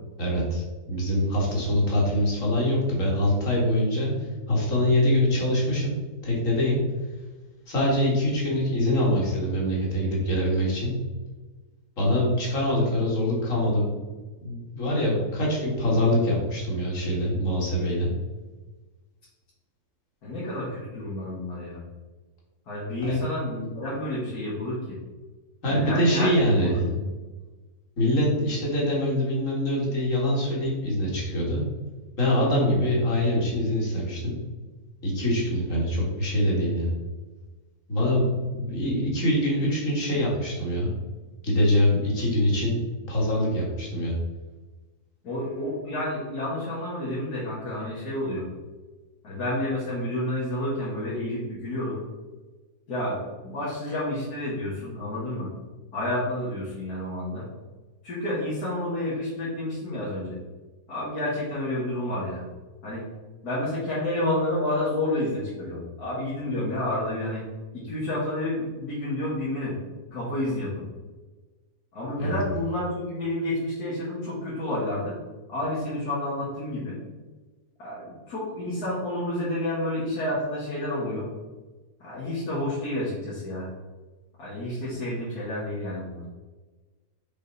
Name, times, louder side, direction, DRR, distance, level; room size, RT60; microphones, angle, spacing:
voice 1, 0.2-4.1 4.5-5.9 6.2-6.8 7.7-10.9 12.0-13.9 14.4-18.1 23.0-23.2 25.6-26.8 28.0-31.6 32.2-34.3 35.0-36.9 37.9-40.9 41.4-42.8 43.1-44.2 72.2-72.4, left 1 dB, 55° left, -4 dB, 2.5 m, -24 dB
voice 2, 20.2-21.8 22.7-25.0 25.6-26.3 26.6-27.0 45.2-48.5 49.2-52.0 52.9-55.5 55.9-57.5 58.0-60.4 60.9-62.4 62.8-63.1 63.4-67.5 67.7-69.8 70.1-70.8 71.9-75.1 75.5-77.0 77.8-81.3 82.0-83.7 84.4-86.2, left 1 dB, 80° left, -8 dB, 2.4 m, -30 dB
6.6 x 5.1 x 4.1 m, 1.3 s
omnidirectional pair, 1.6 m